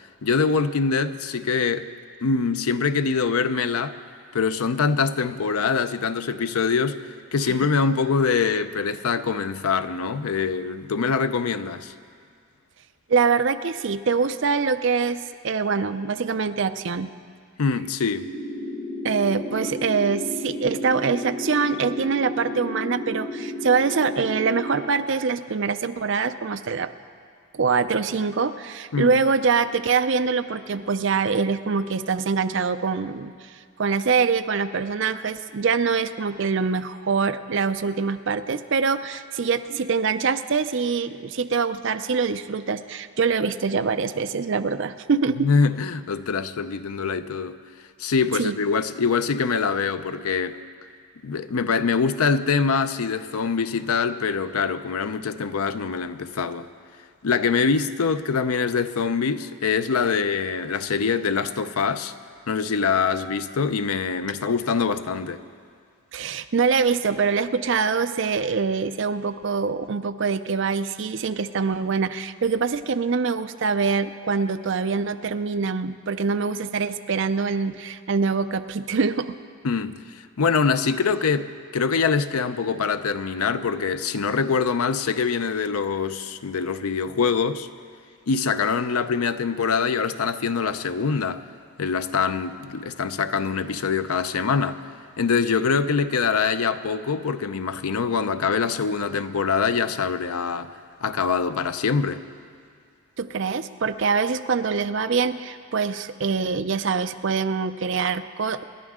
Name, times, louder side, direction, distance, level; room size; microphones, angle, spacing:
voice 1, 0.2-1.9 2.2-4.0 4.3-7.0 7.3-11.9 17.6-18.3 28.9-29.2 45.4-47.6 48.0-50.6 51.2-56.7 57.2-62.1 62.5-65.4 79.6-80.0 80.4-87.7 88.3-91.4 91.8-94.8 95.2-100.7 101.0-102.2, left 5 dB, 85° left, 0.6 m, -24 dB
voice 2, 13.1-17.1 19.0-26.9 27.5-45.5 48.4-48.5 66.1-79.4 103.2-108.6, right 5 dB, 55° right, 0.5 m, -24 dB
sound 1, 18.2-24.7, left 1 dB, 5° left, 4.7 m, -33 dB
26.5 x 11.5 x 3.6 m
head